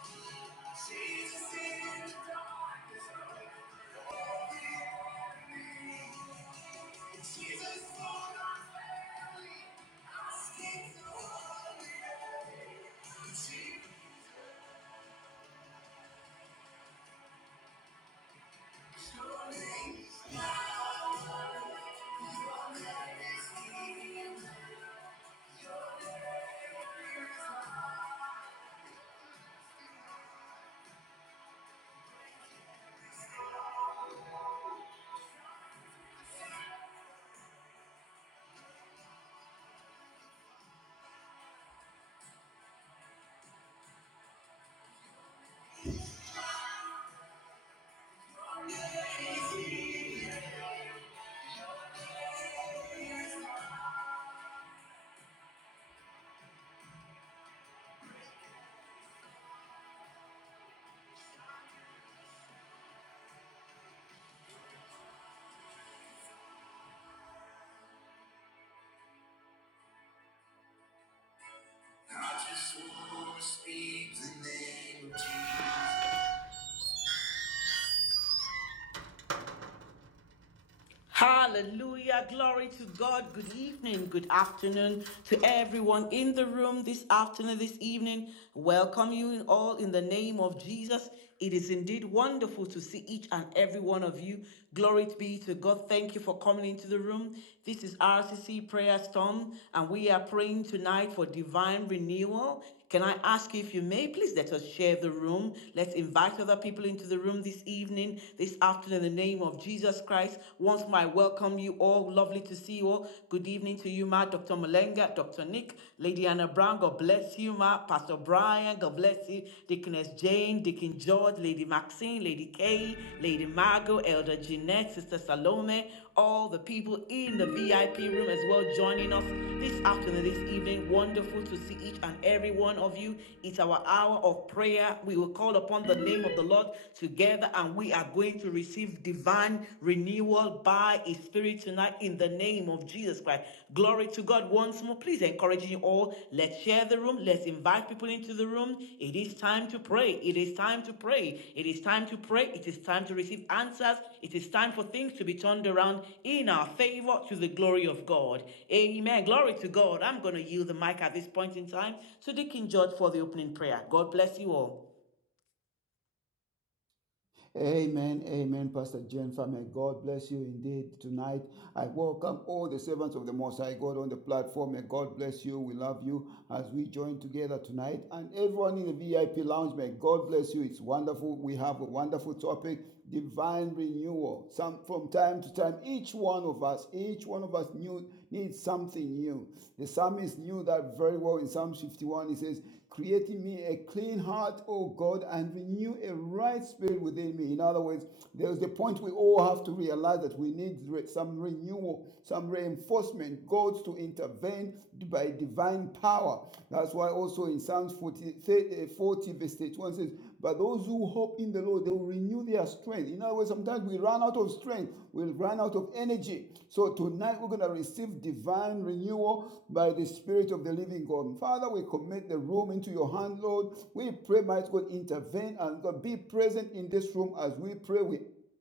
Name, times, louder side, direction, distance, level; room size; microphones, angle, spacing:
voice 1, 0.0-76.1, right 1 dB, ahead, 0.8 m, -46 dB
Epic Metal Gate, 75.1-80.4 80.7-80.8 81.6-81.8 82.2-82.3 82.9-83.5 83.9-86.4, right 8 dB, 60° right, 0.6 m, -36 dB
voice 2, 81.1-91.1 91.4-94.4 94.7-99.5 99.7-102.6 102.9-129.3 129.6-143.4 143.7-154.0 154.3-162.0 162.2-164.7, left 5 dB, 75° left, 0.5 m, -30 dB
sound 1, 122.6-125.3 127.3-133.8 135.8-136.4, left 1 dB, 50° left, 1.0 m, -38 dB
voice 3, 167.5-182.8 183.1-188.0 188.3-198.0 198.3-202.0 202.3-206.4 206.7-216.4 216.7-228.2, right 2 dB, 20° right, 0.3 m, -33 dB
6.2 x 3.6 x 5.3 m
head